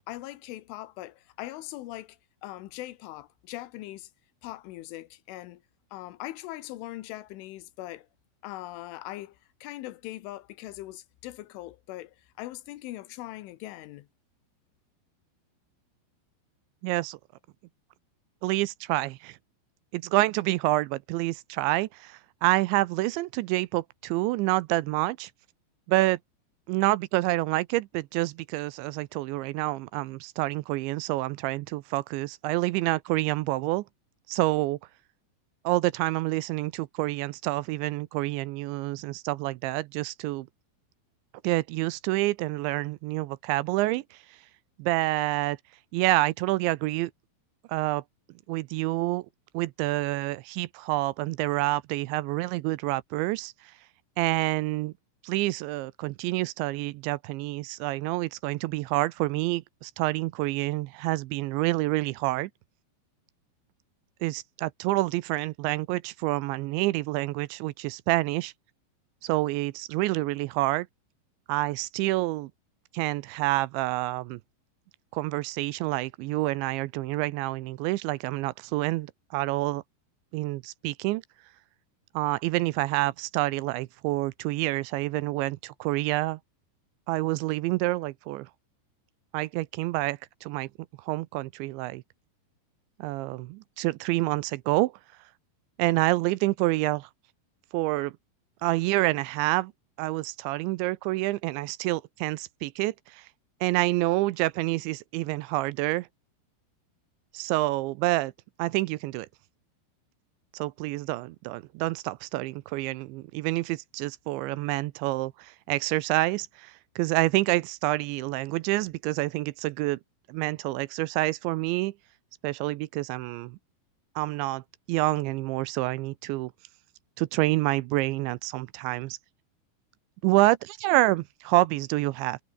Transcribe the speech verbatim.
I like K-pop, but I also like um, J-pop, Japanese pop music, and um, I tried to learn Japanese, but uh, I kind of gave up because it was difficult. But I was thinking of trying again. Yes, please try. It's going to be hard, but please try. I have listened to J-pop too, not that much, but not because I don't like it, but just because, as I told you right now, I'm, I'm studying Korean, so I'm trying to focus. I live in a Korean bubble, so all the time I'm listening to Korean stuff, even Korean news and stuff like that, just to get used to it and learn new vocabulary. But yeah, I totally agree uh, with you with the hip hop and the rap. They have really good rappers, and please uh, continue study Japanese. I know it's going to be hard for me. Studying Korean has been really, really hard. It's a total different language from a native language, which is Spanish. So it's really, really hard. I still can't have um, conversation like you and I are doing right now in English. Like I'm not fluent at all in speaking. Uh, even if I have studied like for two years, I even went to Korea. I was living there like for I, I came back to my home country like um, two, three months ago, and I lived in Korea for a year and a half. I was studying there Korean, and I still can't speak it. And I know Japanese is even harder. So, but I think you can do it. So please don't don't don't stop studying Korean, even if it's just for a mental exercise. Because I think I study languages because I think it's a good mental exercise for me, especially because I'm I'm not young anymore, so I need to to train my brain at sometimes. What other hobbies do you have?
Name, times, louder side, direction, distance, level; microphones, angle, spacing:
voice 1, 0.1-4.1 4.4-5.6 5.9-8.1 8.4-14.1, left 16 dB, 85° left, 3.7 m, -41 dB
voice 2, 16.8-17.2 18.4-19.4 19.9-25.3 25.9-26.2 26.7-33.8 34.3-34.8 35.6-40.5 41.4-44.2 44.8-45.6 45.9-47.1 47.7-48.0 48.5-49.3 49.5-53.7 54.2-54.9 55.2-62.5 64.2-68.5 69.2-70.9 71.5-72.5 72.9-74.4 75.1-79.8 80.3-81.2 82.1-86.4 87.1-88.5 89.3-90.7 91.1-92.0 93.0-94.9 95.8-97.1 97.7-98.1 98.6-99.7 100.0-103.3 103.6-106.1 107.3-108.3 108.6-109.3 110.5-120.0 120.3-121.9 122.4-123.6 124.2-124.6 124.9-126.5 127.2-129.2 130.2-132.4, right 19 dB, 80° right, 2.9 m, -28 dB
omnidirectional pair, 5.5 m